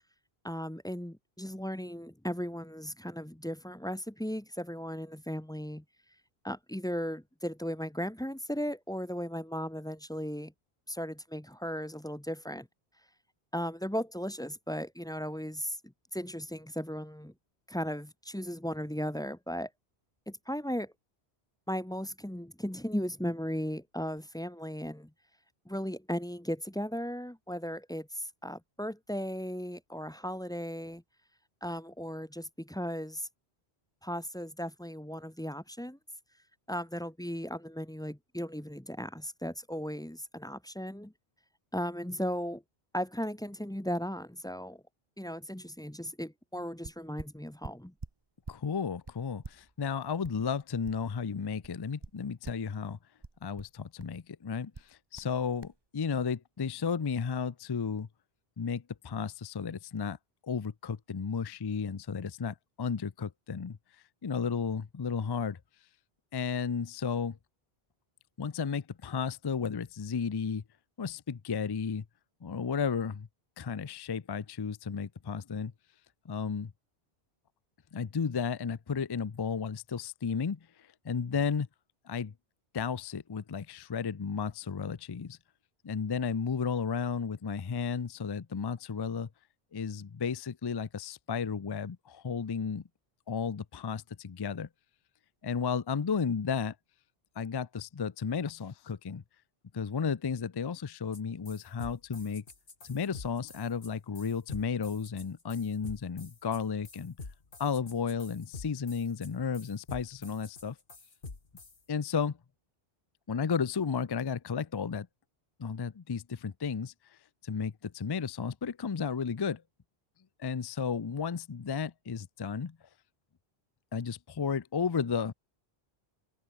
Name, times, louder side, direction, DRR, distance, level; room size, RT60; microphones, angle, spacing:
voice 1, 0.4-5.8 6.4-10.5 10.9-12.7 13.5-17.3 17.7-19.7 20.3-20.9 21.7-25.1 25.6-31.0 31.6-33.3 34.0-36.0 36.7-41.1 41.7-42.6 42.9-44.8 45.2-47.9, equal, 5° left, 0.8 m, -36 dB
sound 1, 46.8-48.7 49.0-51.3 51.6-52.7 53.2-54.2 54.7-55.3 55.6-55.8, right 3 dB, 25° right, 1.1 m, -47 dB
voice 2, 48.5-53.0 53.4-58.1 58.6-60.2 60.5-63.8 64.2-65.6 66.3-67.4 68.4-70.6 71.0-72.0 72.4-73.3 73.6-75.7 76.3-76.7 77.9-80.6 81.0-81.7 82.1-82.3 82.7-85.4 85.8-89.3 89.7-92.8 93.3-94.7 95.4-96.7 97.4-99.2 99.7-102.4 102.8-107.2 107.6-110.8 111.9-112.4 113.3-115.1 115.6-116.9 117.4-119.6 120.4-122.8 123.9-125.3, left 6 dB, 35° left, 0.4 m, -33 dB
sound 2, 101.1-101.2 101.5-111.8, left 3 dB, 55° left, 2.3 m, -47 dB
open air
omnidirectional pair, 1.1 m